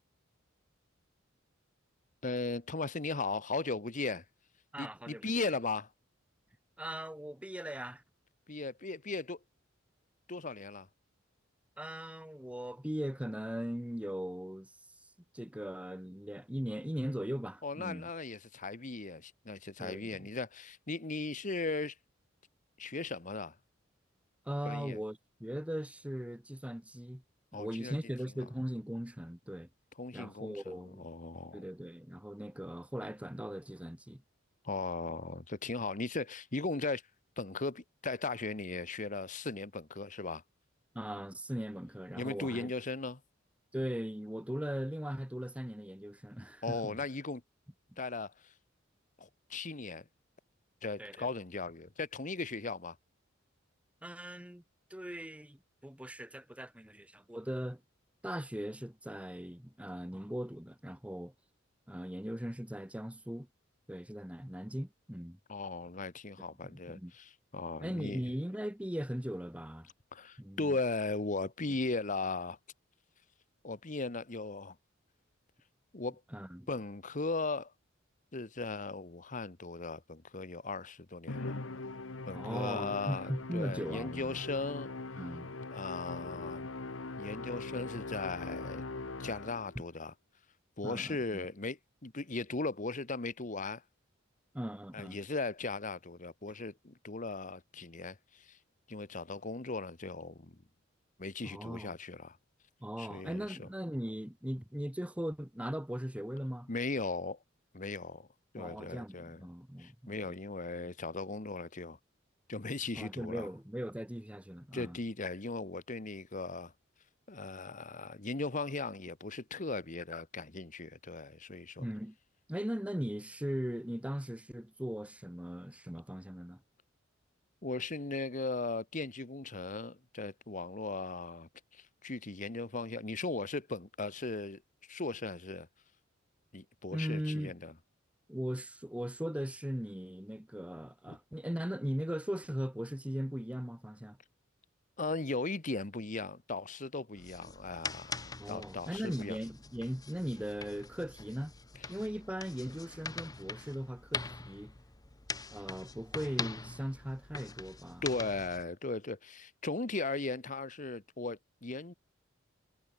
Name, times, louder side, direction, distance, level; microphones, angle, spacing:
voice 1, 2.2-4.2 4.8-5.9 8.5-9.4 10.3-10.9 17.6-21.9 22.8-23.5 24.6-25.0 27.5-28.0 30.0-31.6 34.6-37.0 37.4-40.4 42.2-43.2 46.6-47.4 48.0-48.5 49.2-50.0 50.8-53.0 65.5-68.2 70.1-72.6 73.6-74.8 75.9-76.2 76.7-77.7 78.3-81.6 82.3-84.9 85.7-86.7 87.1-88.8 89.2-90.1 90.8-93.8 94.9-98.6 98.9-100.5 101.2-102.4 103.0-103.7 106.7-107.4 107.7-108.3 108.5-109.5 109.8-112.0 112.5-113.5 114.7-116.7 117.3-121.8 127.6-134.6 134.9-135.7 136.5-137.7 141.1-141.2 145.0-149.4 158.0-161.9, left 3 dB, 40° left, 1.3 m, -38 dB
voice 2, 4.7-5.5 6.8-8.0 11.8-14.7 15.3-18.1 19.8-20.3 24.5-27.2 27.5-29.7 30.1-31.1 31.5-34.2 40.9-42.7 43.7-47.0 47.9-48.0 51.0-51.3 54.0-54.6 54.9-57.8 58.2-61.3 61.9-63.5 63.9-65.4 66.6-67.1 67.8-69.9 70.4-70.8 76.3-76.7 82.3-84.4 85.2-85.6 90.8-91.4 94.5-95.2 101.4-101.9 102.8-106.7 108.6-110.4 113.0-115.0 121.8-122.2 122.5-126.6 136.9-137.5 138.3-144.2 148.4-151.5 151.9-154.7 155.5-158.1, equal, 5° right, 1.3 m, -39 dB
Musical instrument, 81.3-89.8, left 3 dB, 75° left, 1.4 m, -42 dB
sound 1, 147.2-158.6, left 4 dB, 20° left, 1.1 m, -43 dB
head